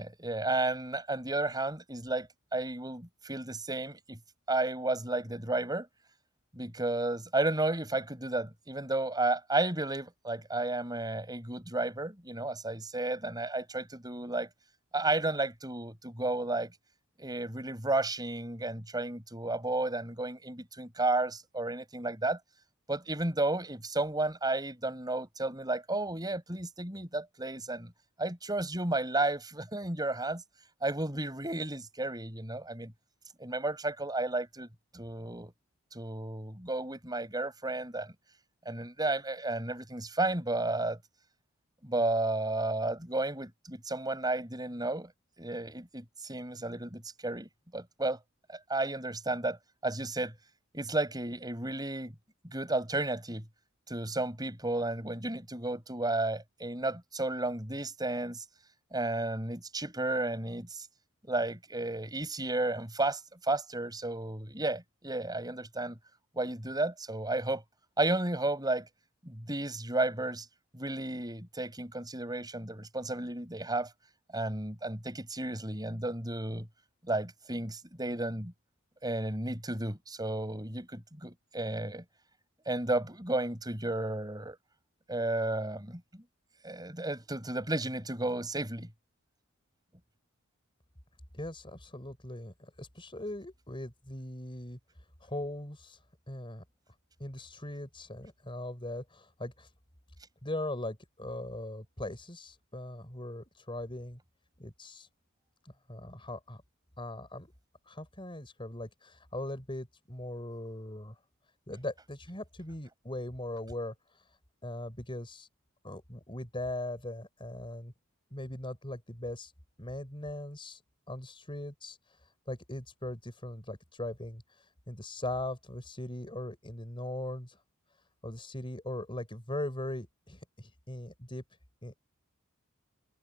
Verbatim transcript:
Yeah, and on the other hand, is like I will feel the same if I was like the driver, because I don't know if I could do that. Even though I, I believe like I am a, a good driver, you know, as I said, and I, I try to do like I I don't like to to go like uh, really rushing and trying to avoid and going in between cars or anything like that. But even though if someone I don't know tell me like, oh yeah, please take me that place, and I trust you, my life in your hands, I will be really scary. You know, I mean, in my motorcycle, I like to to to go with my girlfriend, and and then- and everything's fine. But but going with with someone I didn't know, eh, it, it seems a little bit scary. But well, I understand that, as you said, it's like a, a really good alternative to some people, and when you need to go to a, a not so long distance, and it's cheaper and it's like uh, easier and fast faster. So yeah, yeah, I understand why you do that. So I hope, I only hope like these drivers really take in consideration the responsibility they have, and and take it seriously, and don't do like things they don't uh, need to do. So you could go, uh, end up going to your um, uh, to, to the place you need to go safely. Yes, absolutely. Especially with the holes uh, in the streets and, and all of that. Like there are like uh, places uh, where driving it's uh, how how- uh, um, how can I describe it? Like a little bit more that that that you have to be way more aware uh, because uh, w- with that uh, and maybe not like the best maintenance on the streets, like it's very different like driving in the south of the city or in the north of the city or like very very in, deep in,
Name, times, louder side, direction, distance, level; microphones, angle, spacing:
voice 1, 0.0-4.2 4.5-5.9 6.5-14.5 14.9-16.7 17.2-22.4 22.9-27.9 28.2-30.4 30.8-32.9 33.4-34.7 34.9-35.5 35.9-38.1 38.6-41.0 41.8-45.1 45.4-48.2 48.5-49.6 49.8-50.3 50.7-52.1 52.4-53.5 53.9-58.4 58.9-60.9 61.2-66.0 66.3-67.6 68.0-68.9 69.2-70.5 70.7-73.9 74.3-76.7 77.0-78.5 79.0-82.0 82.7-84.6 85.1-86.2 86.6-88.9, right 2 dB, 20° right, 8.0 m, -33 dB
voice 2, 91.3-94.8 95.2-96.0 96.3-96.6 97.2-99.7 100.4-104.2 104.6-105.1 105.9-106.6 107.0-107.5 107.9-111.2 111.7-113.9 114.6-115.5 115.8-117.9 118.3-119.5 119.8-120.8 121.1-122.0 122.5-127.6 128.2-131.4 131.8-132.0, left 1 dB, 25° left, 5.3 m, -40 dB
head